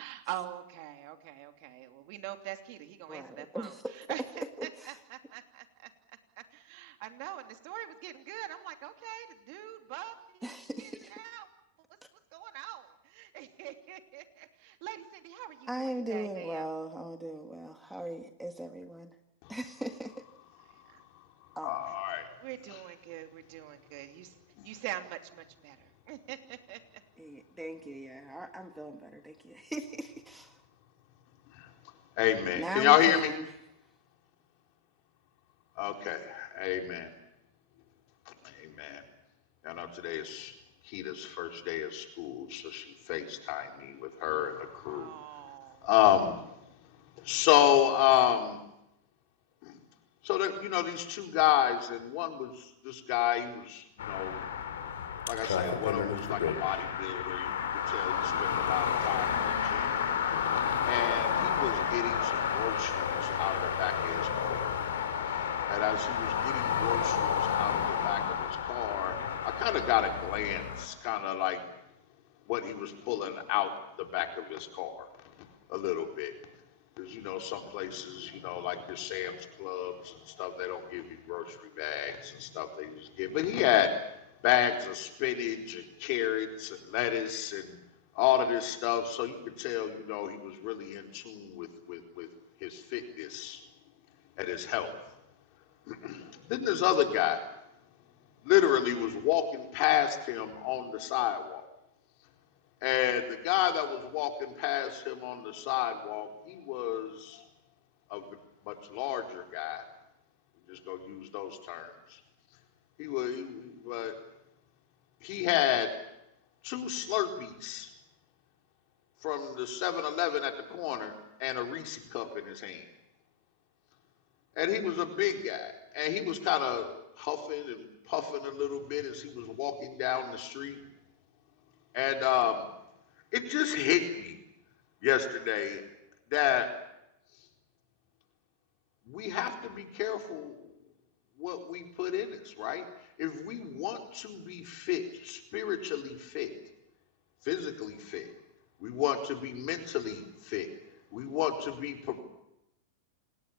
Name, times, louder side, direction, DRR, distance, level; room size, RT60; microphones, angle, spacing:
voice 1, 0.0-5.9 6.4-11.5 12.3-16.7 20.9-21.0 21.9-24.4 24.6-26.8 44.9-45.9, right 14 dB, 55° right, 6 dB, 2.9 m, -44 dB
voice 2, 3.1-4.3 4.6-5.0 10.4-11.1 15.7-19.1 19.5-20.2 21.5-21.7 27.2-30.6 32.5-33.4, right 1 dB, 5° right, 6 dB, 1.7 m, -39 dB
voice 3, 21.6-22.3 24.6-24.7 31.5-31.7 32.2-33.3 35.8-37.1 38.3-39.0 39.6-40.5 40.8-45.4 45.8-46.5 47.2-48.6 49.6-49.8 50.2-54.5 55.3-59.9 60.8-64.7 65.3-69.2 69.4-71.6 72.5-75.1 75.4-76.3 77.0-83.9 84.4-87.8 88.1-92.3 92.6-93.6 94.4-95.0 95.9-97.4 98.4-101.6 102.8-107.4 108.1-108.2 108.6-109.8 110.7-112.2 113.0-114.1 115.2-115.9 116.6-117.9 119.2-122.9 124.6-130.8 131.9-132.7 133.3-134.4 135.0-135.8 136.3-136.7 139.0-140.6 141.4-142.8 143.2-146.5 147.4-148.3 148.8-150.7 151.1-152.2, left 12 dB, 55° left, 4 dB, 4.3 m, -31 dB
sound 1, 54.0-70.9, left 8 dB, 85° left, 4.4 m, -31 dB
27.5 x 19.5 x 8.7 m, 0.83 s
hypercardioid pair, 130°, 0 cm